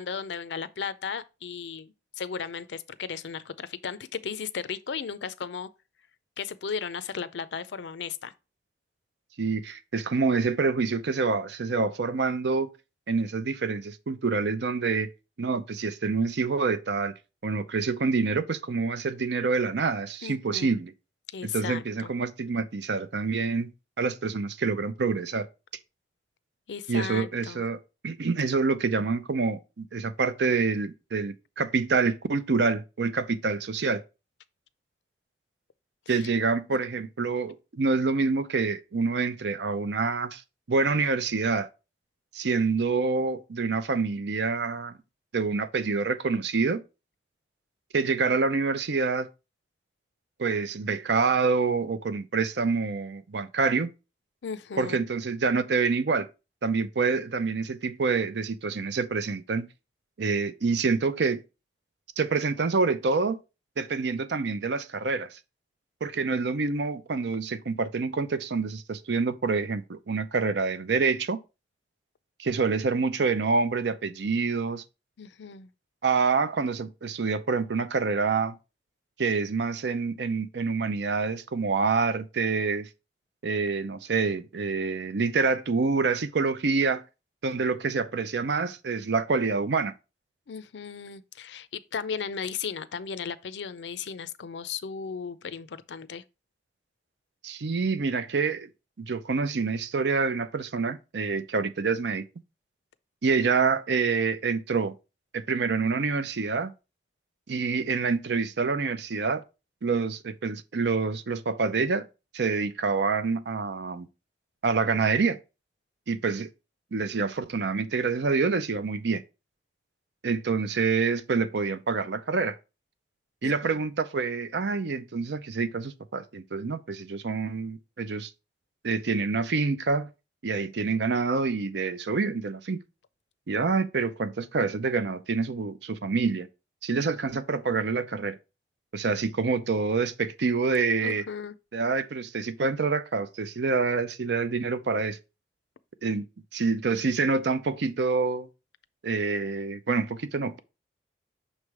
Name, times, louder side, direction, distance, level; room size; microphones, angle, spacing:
voice 1, 0.0-5.7 6.4-8.3 20.2-20.7 21.3-22.1 26.7-27.6 36.1-36.3 36.7-36.8 54.4-55.0 75.2-75.7 90.5-96.2 123.4-123.8 141.0-141.5, left 6 dB, 80° left, 0.5 m, -35 dB
voice 2, 9.4-12.7 13.1-15.1 15.4-17.1 17.4-20.9 21.4-23.7 24.0-25.5 26.9-34.0 36.1-40.4 40.7-41.7 42.3-44.9 45.3-46.8 47.9-49.3 50.4-53.9 54.8-56.3 56.6-59.7 60.2-61.4 62.2-63.4 63.8-65.4 66.0-71.4 72.4-74.8 76.0-78.6 79.2-82.9 83.4-87.0 87.4-89.9 97.4-98.7 99.0-102.3 103.2-104.9 105.3-106.7 107.5-109.4 109.8-112.1 112.3-114.1 114.6-115.4 116.1-116.5 116.9-119.2 120.2-122.6 123.4-128.3 128.8-130.1 130.4-132.8 133.5-136.5 136.8-138.4 138.9-141.2 141.7-145.2 146.0-146.3 146.5-148.5 149.0-150.6, right 4 dB, 75° right, 0.6 m, -27 dB
6.3 x 3.2 x 4.7 m
head